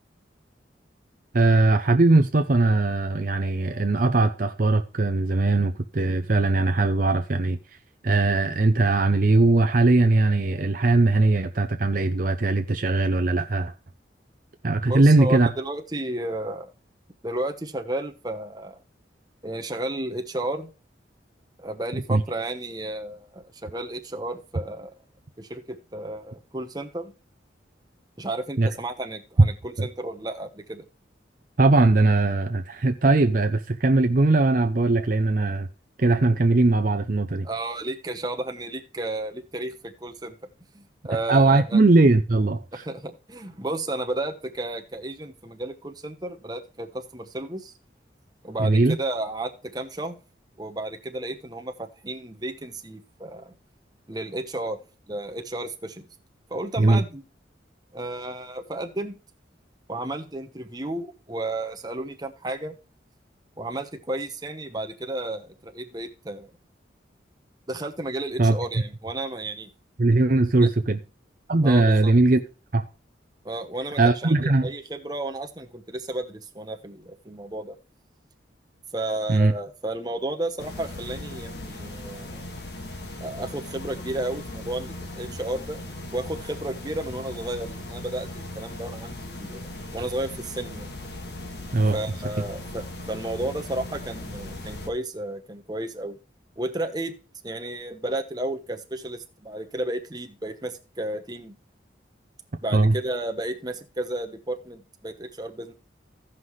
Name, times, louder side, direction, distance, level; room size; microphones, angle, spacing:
voice 1, 1.3-7.6 8.0-13.7 14.6-15.5 22.1-22.2 28.6-28.7 29.8-29.9 31.6-35.7 36.0-37.5 41.1-42.8 48.6-49.0 56.8-57.0 68.4-68.6 70.0-71.0 71.5-72.4 72.7-72.8 74.0-74.7 79.3-79.5 91.7-92.0 102.7-103.0, right 2 dB, 45° right, 0.6 m, -20 dB
voice 2, 14.9-16.7 17.2-18.8 19.4-20.7 21.6-24.9 25.4-27.1 28.2-30.9 37.4-40.4 40.7-41.8 42.7-47.7 48.4-50.1 50.6-53.5 54.1-54.8 55.1-56.0 56.5-57.2 57.9-59.2 59.9-62.7 63.6-66.5 67.7-69.7 70.6-70.7 71.6-72.1 73.4-77.8 78.9-82.5 83.2-85.8 86.1-90.9 91.9-96.2 96.6-97.1 97.4-101.5 102.6-105.7, right 1 dB, 20° right, 1.0 m, -33 dB
sound 1, 80.6-94.9, left 1 dB, 60° left, 1.8 m, -38 dB
16.0 x 5.6 x 3.1 m
head